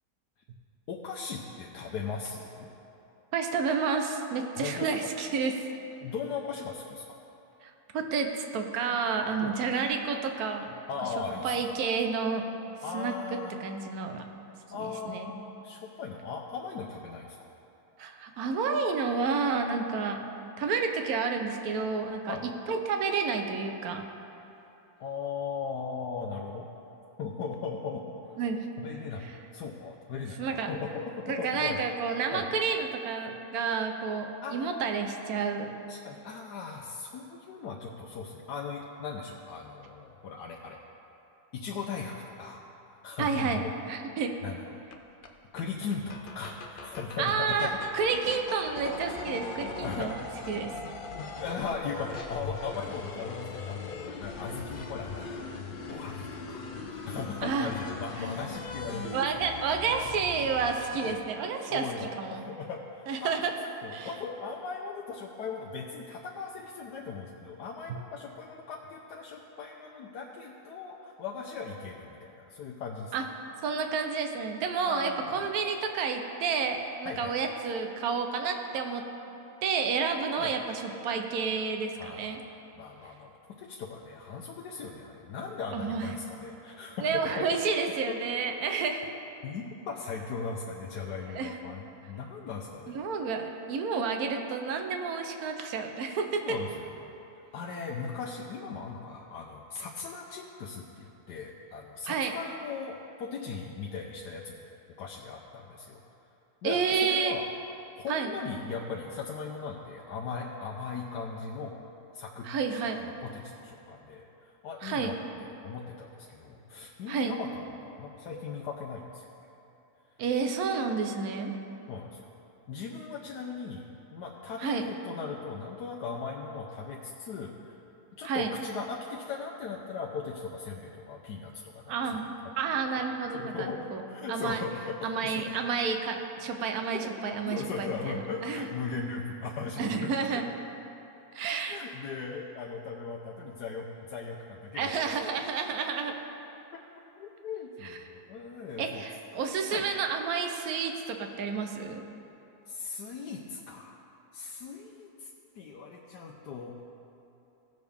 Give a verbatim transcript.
お菓子って食べます？お菓子食べます。めっちゃ大好本当ですか？きです。どんなお菓子が好きですか？ポテチとか、あの、じゃがりことか、なんかしょああー、ありますね。っぱい系のスナックって感じのが好きですね。ああ、しょっぱいの、あ、甘いの食べないですか？甘いのは、なんか、食べるときはあるんですけど、なんか、いっぱい食べれないというか、ああ、なるほど。なんか、食べれない。そうか、食べれない。なんか、だからなんかこう、はい。生クリームとかが、こう、胃もあ、たれしちゃう。確かに。ああ、そういうのはちょっとそうですね。あの、なんでしょう。あの、ほら、あれ、あれ。いちご大福とか、あはいはい。の、なんだろう。栗きんとんとか。あー、栗きんとんめっちゃ好きです。栗きんとん好きです。ああ、いうか、あ、甘いものってあるんですけど、あの、なんか、小豆にほら、なんか、おはぎとか、あるじゃない、わ和菓子って言われてる和が、和菓子は好きですね。和菓子は好きかうん。も。あれ結構、まあ、この甘いものとしょっぱいもの別に戦わせる必要ないと思うんですけど、甘いものかしょっぱいものかって言ったらしょっぱいものだけど、和菓子はいけるみたいな、そういう感じですかね。あ、そんな感じですね。でも、やっぱコンビニとか行って、なんかおはいはい。やつ買おうかなって思って選ぶのははい。やっぱしょっぱい系ですかね。ああ、まあまあまあ、ポテチとかね、反則ですよね。あれなんであんなにうまいんですかね。あ、ね、美味しいですよね。芋が最強なんですかね、じゃがいもが。あれ、なんなんですかね。芋が、芋をあげると何でも美味しくなっちゃう。そうなんですよ。あれ、昔、今もあんのかな、あの、薩摩チップスって言って、あの、さつまいはい。もをポテチみたいにしたやつのお菓子であったんですよ。で、それが、えー、ほんのはい。り、やっぱり、さつまいもなんで、甘い、甘い感じの、サクッはいとした、あの、ポはい。テチの食感で、あ、いいなっはい。て思ってたんですけど、人気なかったはい。のかな、なんか最近見かけないんですよね。えー、そうなんですね。そうなんですよ。自分はちなみに、まあ、食べるとはい。なると、なんとなく甘いものを食べつつ、ちょっと口はい。が飽きてきたなってなったら、ポテチとかせんべいとかピーナッツとかなんかそういうああ、ああ、なるほど。なんか、こう、そう甘い、甘い、そう甘いか、しょっぱい、甘い、しょっぱい、甘い、しょっぱいそうそう、あの、みたいな。無限ループが走ってる。で、あの、食べ終わった後に罪悪、罪悪感だけ残すっていう。そう。これね、そうっす。え、おすすめのはい。甘いスイーツとかってあります？スイーツか。スイーツって言われちゃうと、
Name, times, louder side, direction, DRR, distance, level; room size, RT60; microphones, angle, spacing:
voice 1, 0.9-2.7 4.6-4.9 6.0-7.0 9.4-9.5 10.9-11.5 12.8-13.5 14.7-17.4 22.3-22.4 25.0-26.7 27.2-28.3 28.8-31.8 32.3-32.5 34.4-34.8 35.9-40.8 41.5-42.6 43.0-43.7 44.4-44.8 45.5-47.7 48.1-48.2 49.6-50.1 50.5-50.6 51.1-55.5 55.9-59.2 61.7-73.1 74.8-75.4 77.0-77.5 80.4-80.5 82.0-87.5 88.1-88.2 89.4-93.0 96.4-97.1 97.5-106.0 106.6-107.5 108.0-111.8 112.1-119.2 121.9-122.3 122.7-127.8 128.2-132.2 133.3-135.4 136.9-137.1 137.4-140.4 141.7-144.9 146.7-146.8 147.2-149.0 149.7-149.9 152.7-154.0 154.3-155.3 155.5-156.8, left 5 dB, 85° left, -2 dB, 1.3 m, -38 dB
voice 2, 3.3-5.6 7.6-10.7 11.2-12.5 12.9-13.1 13.5-14.2 14.8-15.3 18.0-20.2 20.6-22.4 22.7-24.0 28.4-28.7 29.2-29.3 30.4-30.7 31.3-35.7 43.2-44.3 47.2-50.2 50.5-50.8 57.4-57.7 59.1-61.9 62.2-62.4 63.1-63.5 63.9-64.1 73.1-73.2 73.6-79.0 79.6-82.4 85.7-86.1 87.0-89.1 91.3-91.6 92.9-96.6 102.1-102.3 106.6-107.4 108.1-108.3 112.4-113.0 114.8-115.1 117.1-117.3 120.2-121.5 124.6-124.8 128.2-128.5 131.9-132.2 132.6-134.0 134.3-134.6 135.0-138.1 138.4-138.7 139.8-140.5 141.3-141.8 144.7-146.1 147.8-148.0 148.8-152.0, right 5 dB, 70° right, 5 dB, 1.2 m, -30 dB
sound 1, 44.9-45.0 45.2-45.3 45.6-45.7 45.9-61.2, left 4 dB, 60° left, 0.5 m, -40 dB
16.5 x 6.6 x 3.5 m, 2.9 s
omnidirectional pair, 1.7 m